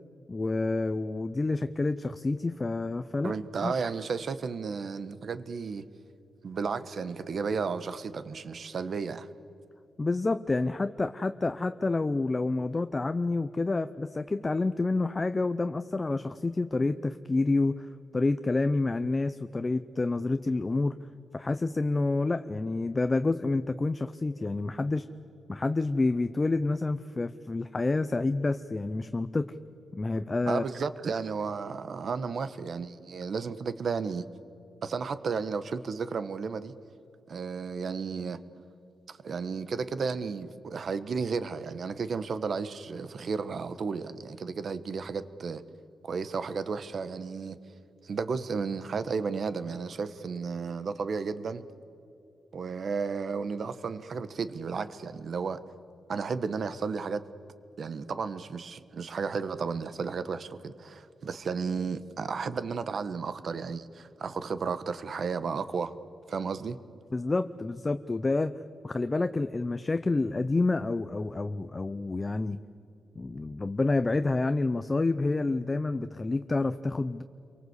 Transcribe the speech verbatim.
و... ودي اللي شكلت شخصيتي ف... فلا وانت اه يعني شا- شايف ان إن الحاجات دي بالعكس يعني كانت ايجابيه على شخصيتك، مش مش سلبيه يعني. بالظبط يعني حتى حتى حتى لو لو الموضوع تعبني وكده، بس اكيد اتعلمت منه حاجة، وده مأثر على شخصيتي وطريقة تفكيري وطريقة كلامي مع الناس وطريقة نظرتي للأمور. فحاسس انه لا يعني ده ده جزء من تكوين شخصيتي. يعني محدش محدش بي بيتولد مثلا في في الحياة سعيد، بس يعني مش منطقي ما اه هيبقى. بالظبط يعني هو انا موافق يعني لازم كده كده يعني. بس انا حتى يعني لو شلت الذكرى المؤلمه دي آه يعني يعني كده كده يعني هيجيلي غيرها. يعني انا كده كده مش هفضل اعيش في خير على طول يعني يعني كده كده هيجيلي حاجات كويسه وحاجات وحشه يعني. ده جزء من حياه اي بني ادم يعني. انا شايف ان ده طبيعي جدا و... وان ده اصلا حاجه بتفيدني بالعكس يعني. اللي هو انا احب ان انا يحصل لي حاجات يعني. طبعا مش مش مش حاجه حلوه طبعا ان يحصل لي حاجات وحشه وكده. بس يعني احب ان انا اتعلم اكتر يعني، اخد خبره اكتر في الحياه بقى اقوى. فاهم قصدي؟ بالظبط بالظبط. وده وخلي بالك ال- المشاكل القديمة أو أو أو أو يعني ربنا يبعدها، يعني المصايب هي اللي دايما بتخليك تعرف تاخد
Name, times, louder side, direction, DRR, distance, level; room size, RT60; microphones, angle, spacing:
voice 1, 0.3-3.4 3.6-3.7 10.0-17.9 18.1-21.0 21.3-25.1 25.5-29.5 29.9-30.6 67.1-72.6 73.2-77.2, left 3 dB, 25° left, 10 dB, 0.7 m, -28 dB
voice 2, 3.2-5.9 6.4-9.3 30.5-34.2 34.8-36.7 37.3-38.4 39.1-45.6 46.0-47.6 48.0-51.6 52.5-55.6 56.1-57.2 57.8-65.9 66.3-66.8, right 5 dB, 55° right, 13 dB, 1.3 m, -33 dB
29.0 x 23.5 x 8.2 m, 2.7 s
wide cardioid pair, 125°, 0 cm